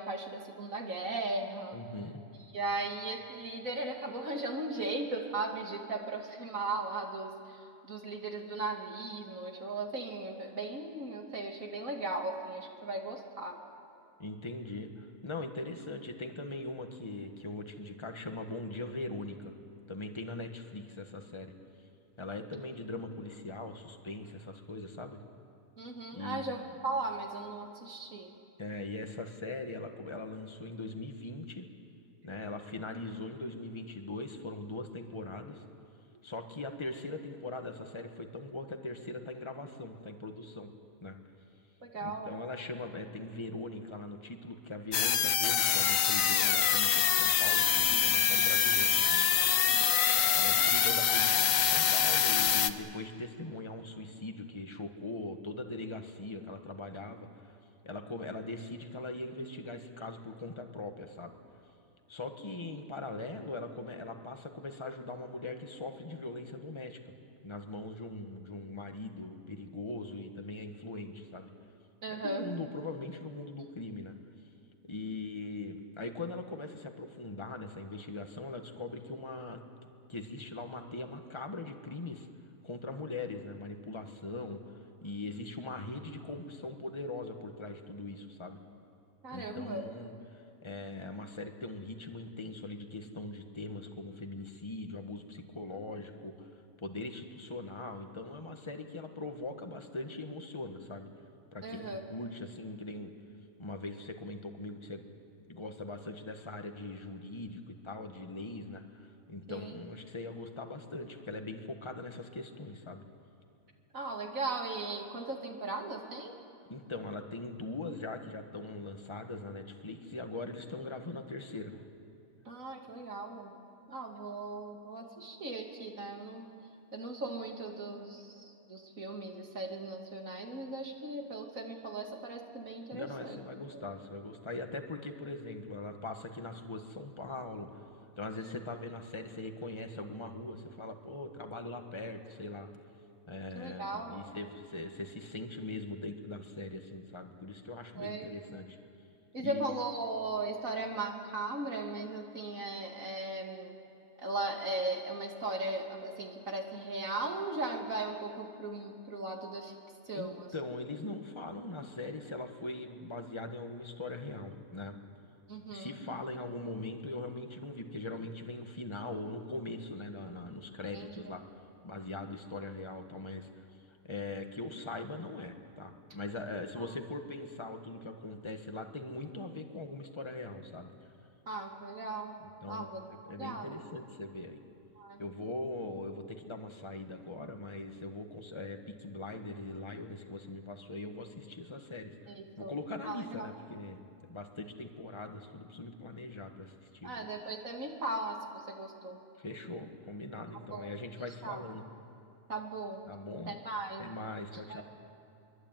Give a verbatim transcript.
parte da Segunda Guerra. Uhum. E aí esse líder, ele acabou arranjando um jeito, sabe, de se aproximar lá dos, dos líderes do nazismo. Tipo, assim, bem, não sei, achei bem legal, assim, acho que você vai gostar. Entendi. Não, interessante. Tem também uma que, que eu vou te indicar que chama Bom Dia Verônica. Também tem na Netflix essa série. Ela é também de drama policial, suspense, essas coisas, sabe? Uhum. Ah, já E ouvi falar, mas eu não assisti. É, e essa série, ela, ela lançou em dois mil e vinte, né? Ela finalizou em dois mil e vinte e dois, foram duas temporadas. Só que a terceira temporada dessa série foi tão boa que a terceira tá em gravação, tá em produção, né? Então ela Legal. chama, é, tem Verônica lá no título, porque a Verônica Gomes, que é uma escritora, ela chama que é de São Paulo, inclusive, é uma série brasileira, pra quem não sabe. Ela é escritora da polícia de São Paulo e depois de testemunhar um suicídio que chocou toda a delegacia que ela trabalhava, ela, co- ela decide que ela ia investigar esse caso por conta própria, sabe? Só que em paralelo ela, come- ela passa a começar a ajudar uma mulher que sofre de violência doméstica nas mãos de um, de um marido perigoso e também é influente, sabe? É tudo no mundo, Aham. provavelmente no mundo do crime, né? E aí quando ela começa a se aprofundar nessa investigação, ela descobre que uma que existe lá uma teia macabra de crimes contra mulheres, né? Manipulação, e existe uma rede de corrupção poderosa por trás de tudo isso, sabe? Caramba. Então, é uma série que tem um ritmo intenso ali de questão de temas como feminicídio, abuso psicológico, poder institucional. Então, é uma série que ela provoca bastante e emociona, sabe? Pra quem Aham. curte, assim, que nem uma vez você comentou comigo que você gosta bastante dessa área de jurídico e tal, de leis, né? Então, Sim. acho que você ia gostar bastante, porque ela é bem focada nessas questões, sabe? Ah, legal. E quantas temporadas tem? Então, ela tem duas já que já estão lançadas na Netflix e agora eles estão gravando a terceira. Ah, que legal. Ah, vou, vou assistir aqui, né? Eu não, eu não sou muito dos, dos filmes e séries nacionais, mas acho que, pelo que você me falou, essa parece ser bem Não, não, essa você interessante. vai gostar, você vai gostar. E até porque, por exemplo, ela passa aqui nas ruas de São Paulo. Então, às vezes você tá vendo a série, você reconhece alguma rua, você fala, pô, eu trabalho lá perto, sei lá. Que É, e legal. você, você, você se sente mesmo dentro da série, assim, sabe? Por isso que eu acho bem É. interessante. E você E falou história macabra, mas assim, é, é- ela é, é uma história assim que parece real ou já vai um pouco pro, pro lado da ficção, então, assim? eles não falam na série se ela foi baseada em alguma história real, né? Se Uhum, fala em algum momento, eu realmente não vi, porque geralmente vem no final ou no começo, né, na- na- nos créditos lá, entendi. baseado em história real e tal, mas é, que eu saiba não é, tá? Mas é, se você for pensar tudo que acontece lá, tem muito a ver com alguma história real, sabe? Ah, que legal. Ah, Então vou dar uma é, é bem olhada. interessante você ver aí. Eu vou, eu vou ter que dar uma saída agora, mas eu vou, cons- é, Peaky Blinders e Lioness que você me passou aí, eu vou assistir essas séries. Vou Isso. colocar na Ah, lista, né? legal. Porque é bastante temporadas, tudo preciso me planejar pra assistir. Ah, depois você me fala se você gostou. Fechou, combinado Tá então. Aí a bom, gente vai se deixar. falando, Tá bom. tá bom? Até mais. Até mais, tchau, tchau.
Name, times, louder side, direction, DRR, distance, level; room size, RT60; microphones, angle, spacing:
voice 1, 0.0-1.8 2.5-13.6 25.8-28.3 41.8-42.4 49.7-49.9 72.0-72.4 89.2-89.8 101.6-102.0 109.5-109.8 113.9-116.4 122.5-123.5 123.9-126.5 126.9-133.4 138.4-138.6 143.5-144.2 148.0-148.3 149.3-153.8 154.2-159.7 160.1-160.5 165.5-165.9 170.9-171.2 181.5-182.4 182.7-183.1 183.4-183.7 185.0-185.2 192.3-192.7 193.0-193.5 197.0-199.2 200.7-200.9 201.4-201.6 202.5-203.0 203.5-204.0 204.7-204.8, right 2 dB, 60° right, 2 dB, 2.9 m, -37 dB
voice 2, 1.7-2.2 14.2-19.5 19.9-21.5 22.2-25.2 26.1-26.5 28.6-31.7 32.2-35.6 36.2-40.7 41.0-41.2 42.0-49.5 50.3-57.6 57.8-61.3 62.1-67.1 67.4-71.5 72.1-74.1 74.9-82.3 82.6-88.6 89.3-96.5 96.8-101.1 101.5-103.1 103.6-105.0 105.5-113.0 116.7-121.8 132.9-137.7 138.2-142.7 143.3-148.8 149.4-149.8 160.1-165.0 165.7-171.4 171.8-173.7 174.0-180.9 182.4-184.6 185.2-192.1 192.6-194.0 194.3-197.3 199.4-201.8 203.1-203.5 204.0-204.8, left 2 dB, 20° left, 5 dB, 1.5 m, -41 dB
sound 1, 44.9-52.7, left 8 dB, 65° left, 1.2 m, -25 dB
25.0 x 23.0 x 9.2 m, 2.8 s
omnidirectional pair, 1.6 m